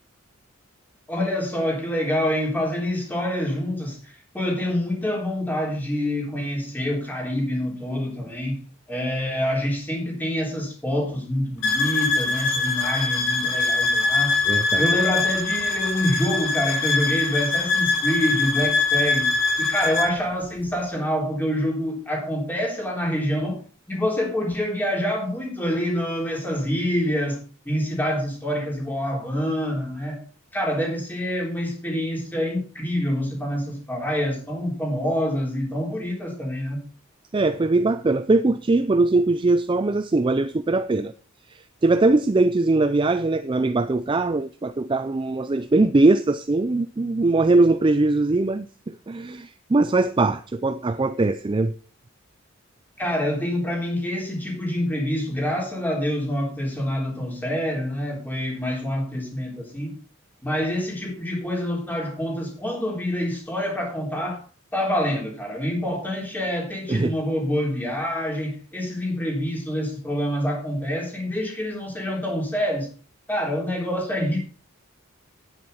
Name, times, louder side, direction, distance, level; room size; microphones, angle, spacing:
voice 1, 1.1-8.6 8.9-14.4 14.8-19.3 19.6-23.6 23.9-27.4 27.7-30.2 30.5-36.8 53.0-59.9 60.4-64.4 64.7-72.9 73.3-74.4, equal, 10° left, 3.6 m, -26 dB
sound 1, 11.6-20.1, left 3 dB, 65° left, 4.2 m, -23 dB
voice 2, 14.5-14.9 37.3-41.1 41.5-51.7 66.9-67.1, right 2 dB, 25° right, 0.4 m, -21 dB
10.5 x 9.4 x 4.2 m
head